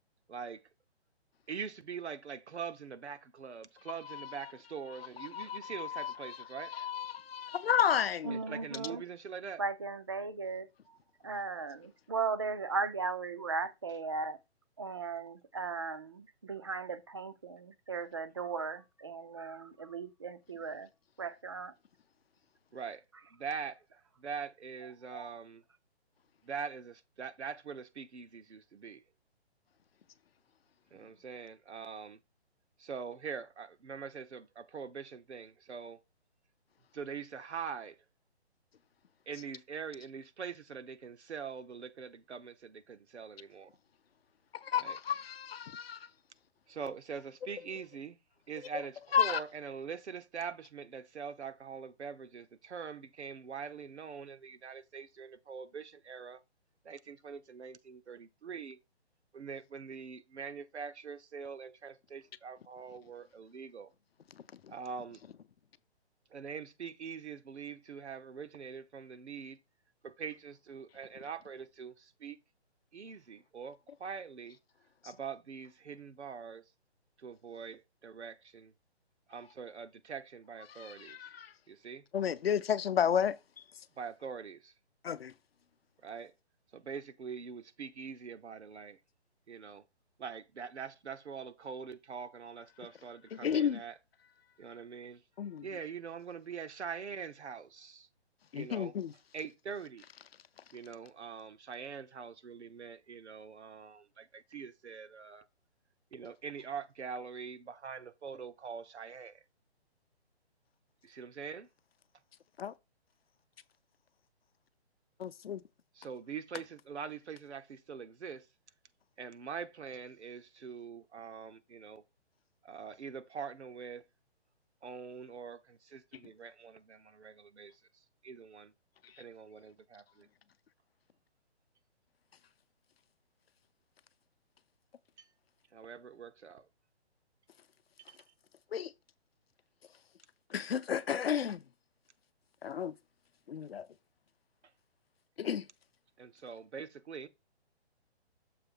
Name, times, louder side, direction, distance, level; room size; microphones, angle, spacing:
voice 1, 0.3-0.6 1.5-6.7 8.5-9.6 22.7-23.0 23.3-25.6 26.4-29.0 30.9-32.2 32.8-36.0 36.9-38.0 39.3-43.8 44.8-45.0 46.7-48.2 48.5-56.4 56.8-58.8 59.3-63.9 64.7-65.2 66.3-69.6 70.0-72.4 72.9-74.6 75.0-76.6 77.2-78.7 79.3-81.2 81.7-82.0 84.0-84.7 86.0-86.3 86.7-89.0 89.5-89.8 90.2-94.0 94.6-95.2 95.6-98.1 98.5-98.9 99.3-100.1 100.7-105.4 106.1-109.4 111.0-111.7 116.0-118.5 119.2-122.0 122.6-124.0 124.8-127.7 128.2-128.7 129.2-130.3 135.7-136.6 138.1-138.2 146.2-147.3, right 6 dB, 80° right, 0.9 m, -43 dB
voice 2, 4.0-4.5 5.2-8.4 44.5-46.1 49.1-49.4 80.7-81.5 82.1-83.4 85.0-85.3 93.3-93.8 95.4-95.7 98.5-99.1 112.6-112.7 115.2-115.6 138.7-138.9 140.5-141.6 142.6-142.9 143.5-143.9 145.4-145.7, left 8 dB, 60° left, 0.7 m, -32 dB
voice 3, 8.2-9.0 9.6-11.0 11.2-14.4 14.8-20.9 21.2-21.7 25.1-25.4, right 4 dB, 25° right, 0.4 m, -37 dB
6.9 x 3.3 x 5.3 m
hypercardioid pair, 145°, 33 cm